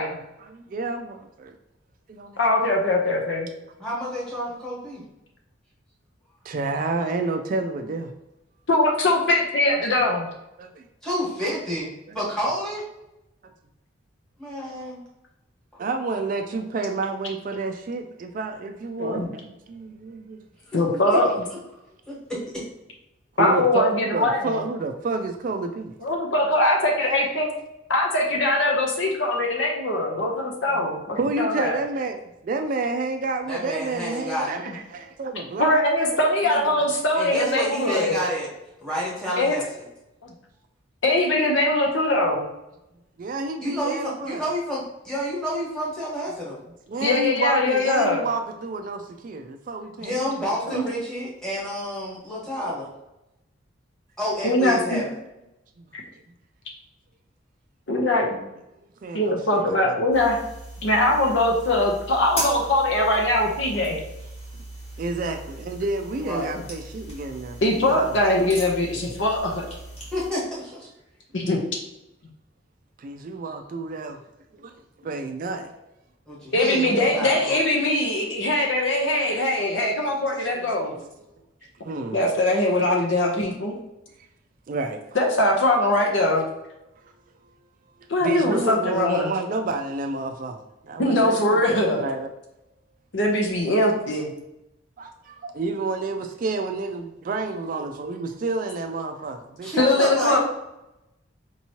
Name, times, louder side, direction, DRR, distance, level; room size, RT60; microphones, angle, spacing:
voice 1, 0.4-1.6 2.1-2.4 6.4-8.1 10.6-10.8 12.1-12.2 15.8-20.4 23.4-25.9 30.7-30.9 31.2-32.2 32.4-35.8 36.1-36.2 36.5-36.9 43.2-44.4 46.9-50.2 50.4-50.8 58.8-59.9 65.0-68.2 71.4-71.5 73.0-74.2 74.5-74.7 75.0-75.7 80.5-80.7 81.8-82.2 84.7-85.2 87.0-87.1 88.2-92.3 95.0-100.2, right 3 dB, 45° right, 5 dB, 0.3 m, -30 dB
voice 2, 2.4-3.5 8.7-10.3 19.0-19.3 20.7-21.3 23.4-24.6 26.0-27.5 27.9-31.8 34.7-34.8 35.6-38.2 39.4-39.6 40.2-40.3 41.0-42.5 47.0-48.2 50.7-50.8 54.4-55.0 55.9-56.0 57.9-58.4 59.1-60.4 60.8-64.0 67.6-69.7 71.3-71.6 76.5-80.9 82.1-83.8 85.1-86.5 88.1-89.3 91.0-92.0 93.1-94.3 99.8-100.4, left 1 dB, 70° left, 1 dB, 0.8 m, -22 dB
voice 3, 3.8-5.0 11.0-11.9 12.1-12.8 14.4-15.0 20.7-21.2 33.5-34.5 37.1-38.5 38.8-39.8 43.6-46.6 50.0-52.9 54.2-55.1 66.2-66.5 70.1-70.9 76.3-77.6 99.6-100.4, equal, 5° left, -6 dB, 1.3 m, -29 dB
sound 1, 60.1-70.3, right 1 dB, 30° left, 1.1 m, -38 dB
4.5 x 2.9 x 2.8 m, 0.90 s
head